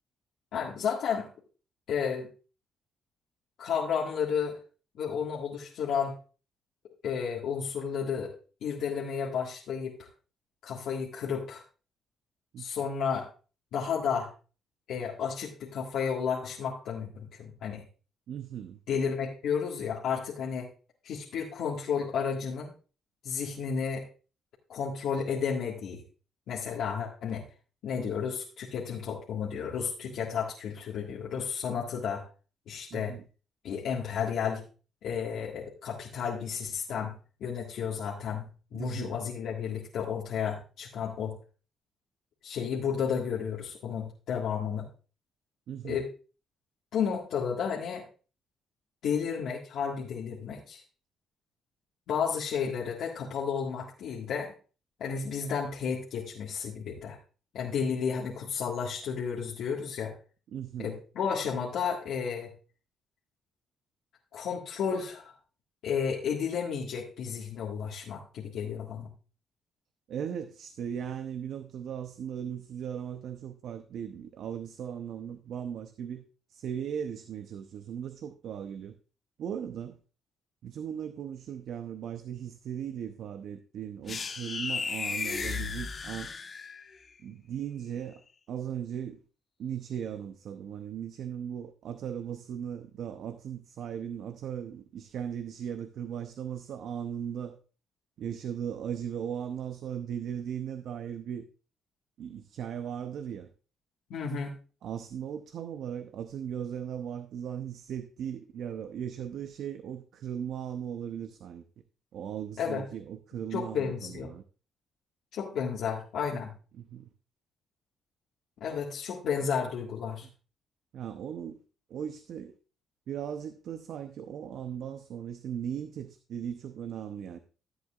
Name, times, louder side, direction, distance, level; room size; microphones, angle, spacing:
voice 1, 0.5-1.3 1.9-2.3 3.6-4.6 5.0-6.1 7.0-8.3 8.6-10.1 10.6-11.6 12.6-13.3 13.7-14.3 14.9-17.8 18.9-20.7 21.0-22.7 23.2-24.0 24.7-26.0 26.5-27.4 27.8-32.2 32.7-33.1 33.6-34.6 35.0-37.1 37.4-41.3 42.4-44.9 45.8-46.1 46.9-48.0 49.0-50.8 52.1-54.5 55.0-57.2 57.5-60.1 60.8-62.5 64.3-65.3 65.8-69.1 104.1-104.5 112.6-112.8 113.5-114.3 115.3-116.5 118.6-120.3, left 7 dB, 75° left, 1.8 m, -32 dB
voice 2, 18.3-18.8 28.0-28.1 32.9-33.3 38.7-39.2 45.7-46.0 60.5-60.9 70.1-76.2 76.5-78.9 79.4-80.0 80.6-86.3 87.2-89.2 89.6-97.6 98.2-101.5 102.2-103.5 104.8-111.6 112.1-114.4 116.7-117.1 120.2-120.3 120.9-121.6 121.9-122.6 123.1-127.4, right 9 dB, 70° right, 0.7 m, -38 dB
sound 1, 84.1-87.0, left 5 dB, 40° left, 1.3 m, -34 dB
14.5 x 8.1 x 2.4 m
cardioid pair, 90°, 0 cm